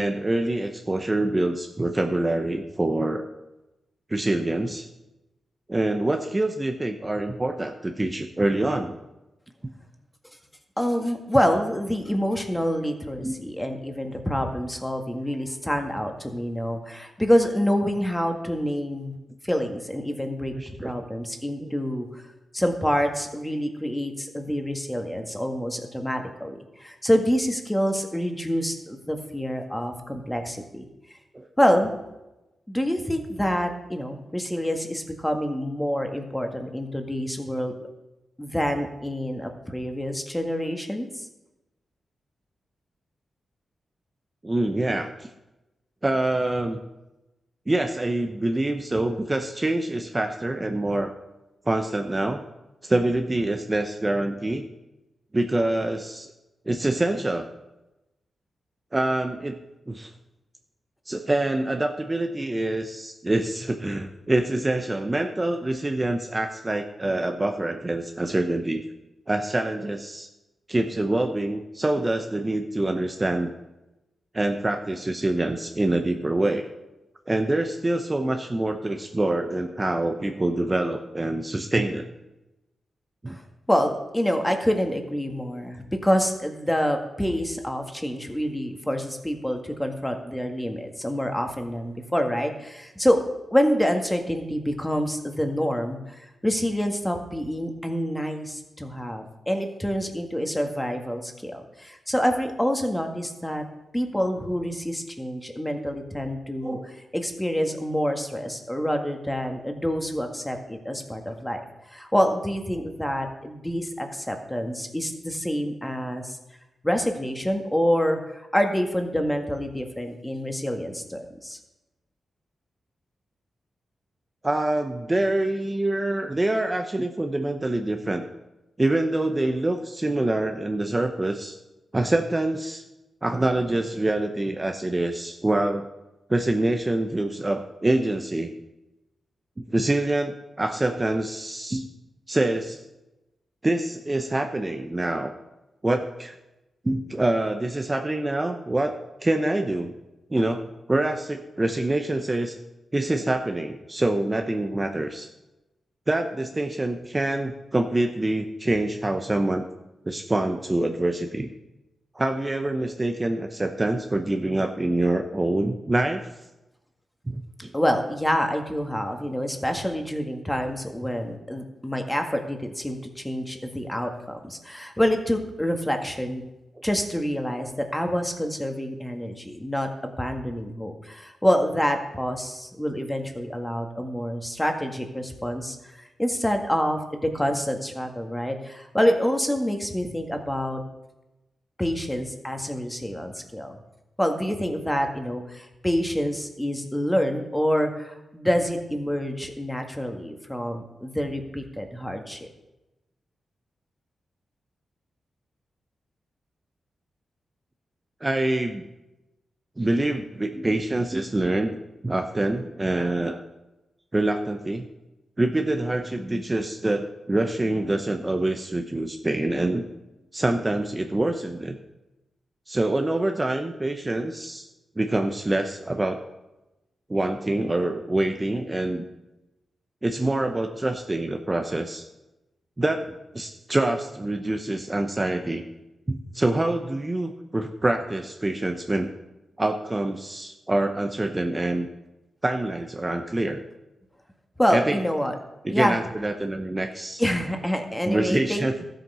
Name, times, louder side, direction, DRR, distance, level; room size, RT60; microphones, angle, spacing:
voice 1, 0.0-3.3 4.1-4.9 5.7-9.0 13.2-13.3 20.5-20.9 21.6-21.7 31.3-31.5 44.4-45.3 46.0-46.8 47.7-51.1 51.7-52.4 52.8-54.6 55.3-56.3 56.7-57.5 58.9-59.6 59.9-60.1 61.1-68.8 69.3-70.3 70.7-73.5 74.3-76.7 77.3-82.1 83.2-83.4 106.6-106.9 124.4-128.3 128.8-131.6 131.9-132.8 133.2-135.9 136.3-138.5 139.7-141.9 142.3-142.8 143.6-145.3 145.8-146.3 146.8-149.9 150.3-152.6 152.9-155.3 156.1-159.7 160.0-161.5 162.1-166.3 167.3-167.7 208.2-208.8 209.8-213.4 214.1-214.9 215.4-219.8 220.3-221.8 222.7-224.7 225.0-226.3 227.1-229.0 230.0-232.1 232.8-235.6 236.1-239.1 239.6-241.9 242.4-243.6 244.7-245.0 245.6-247.2 248.0-248.8, right 2 dB, 25° right, 5 dB, 0.9 m, -25 dB
voice 2, 10.8-19.2 19.4-20.5 20.8-22.2 22.5-30.9 31.6-31.9 32.7-37.7 38.4-41.3 83.3-83.4 83.7-93.2 93.5-103.6 103.9-106.8 107.1-111.6 111.9-116.4 116.8-121.6 167.7-176.4 176.8-190.8 191.8-193.8 194.2-202.5 244.6-245.4 245.7-246.0 247.2-248.7, equal, 10° left, 4 dB, 1.8 m, -27 dB
13.0 x 8.0 x 5.6 m, 0.98 s
cardioid pair, 65°, 0 cm